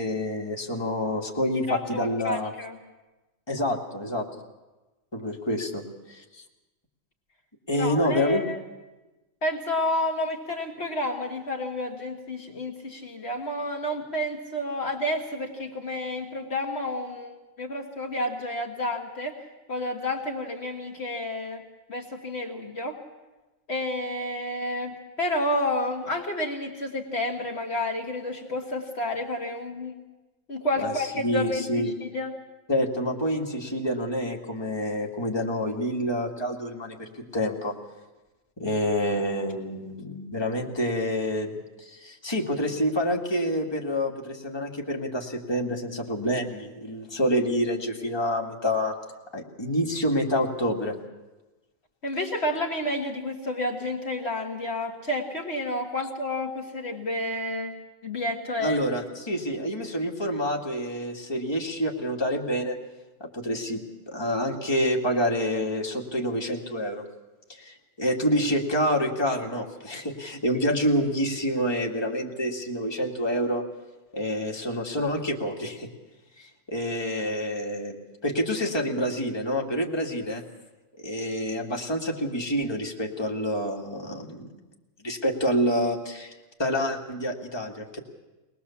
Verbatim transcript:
e sono scogli Di fatti troppa dalla... organica. Esatto, esatto, proprio per questo. E No, no, veramente... le- penso lo metterò in programma di fare un viaggio in, Sic- in Sicilia, ma non penso adesso perché come in programma un mio prossimo viaggio è a Zante, vado a Zante con le mie amiche verso fine luglio. E- Però anche per inizio settembre magari credo ci possa stare fare un, un qual- Ma qualche giorno sì, in sì, Sicilia. certo, ma poi in Sicilia non è come, come da noi, lì il caldo rimane per più tempo. E veramente sì, potresti fare anche per, potresti andare anche per metà settembre senza problemi. Il sole lì regge fino a metà, a inizio metà ottobre. E invece parlami meglio di questo viaggio in Thailandia, cioè più o meno quanto costerebbe il biglietto aereo? Allora, sì, sì, io mi sono informato e se riesci a prenotare bene eh, potresti eh, anche pagare sotto i novecento euro. E tu dici è caro, è caro, no, è un viaggio lunghissimo e veramente sì, novecento euro eh, sono, sono anche pochi. Eh, perché tu sei stato in Brasile, no? Però il Brasile è abbastanza più vicino rispetto al, rispetto al Thailandia, Italia.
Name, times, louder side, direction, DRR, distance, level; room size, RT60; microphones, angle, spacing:
voice 1, 0.0-2.5 3.5-4.3 5.1-5.8 6.1-6.2 7.7-8.4 30.8-31.9 32.7-37.7 38.6-41.5 41.8-49.0 49.3-51.0 58.6-62.8 63.2-67.1 67.5-73.6 74.1-75.9 76.4-78.0 78.2-80.4 81.0-84.5 85.0-86.3 86.6-88.0, equal, 20° left, 0 dB, 2.1 m, -27 dB
voice 2, 1.7-2.8 7.7-8.6 9.4-19.4 19.7-21.6 21.9-23.0 23.7-29.9 30.5-32.3 52.0-57.7 58.0-58.8, left 1 dB, 55° left, 0 dB, 1.7 m, -30 dB
22.0 x 19.5 x 7.2 m, 1.1 s
omnidirectional pair, 1.3 m